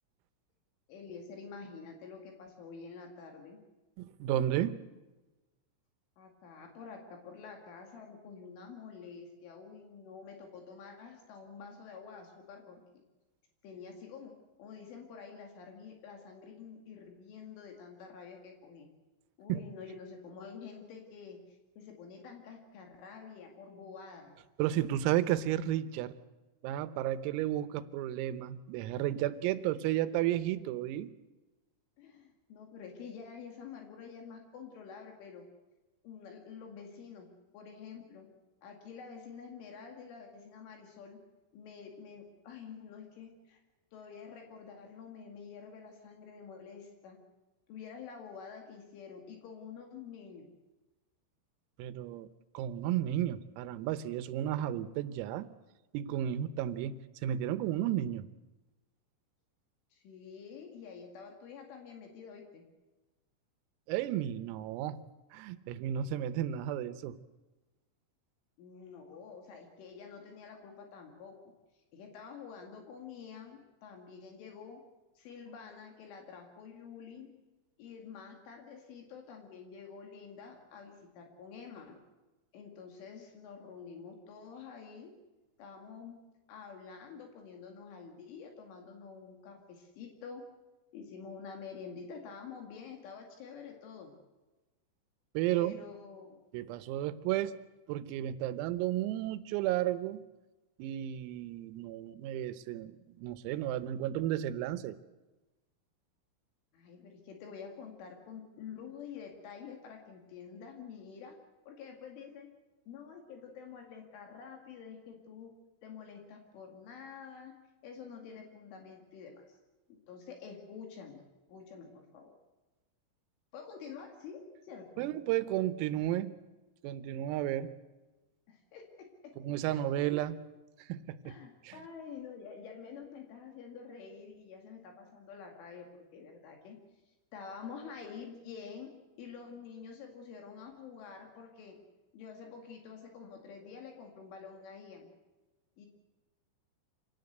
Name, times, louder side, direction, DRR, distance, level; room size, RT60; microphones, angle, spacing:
voice 1, 0.9-3.6 6.2-13.0 13.6-14.3 14.6-18.9 19.4-24.4 32.0-35.5 36.0-37.3 37.5-38.3 38.6-41.2 41.5-43.6 43.9-47.2 47.7-50.5 59.9-62.6 68.6-71.3 71.9-74.8 75.2-77.3 77.8-82.0 82.5-85.2 85.6-86.2 86.5-90.5 90.9-94.1 95.5-96.4 97.3-97.4 106.7-111.3 111.7-112.5 112.9-115.5 115.8-117.6 117.8-119.5 119.9-121.2 121.5-122.3 123.5-125.1 128.5-129.3 129.7-130.1 131.3-136.8 137.3-138.9 139.2-141.8 142.1-145.1 145.8-145.9, left 6 dB, 70° left, 3 dB, 4.5 m, -48 dB
voice 2, 4.0-4.8 19.5-19.6 24.6-26.2 26.6-31.1 51.8-52.3 52.6-55.5 55.9-56.9 57.2-58.3 63.9-65.0 65.3-67.2 95.4-95.8 96.5-97.5 97.9-100.2 100.8-105.0 125.0-126.4 126.8-127.7 129.4-130.4 130.8-131.3 131.6-131.8, right 12 dB, 85° right, 13 dB, 3.7 m, -33 dB
26.5 x 17.5 x 8.0 m, 1.1 s
omnidirectional pair, 6.0 m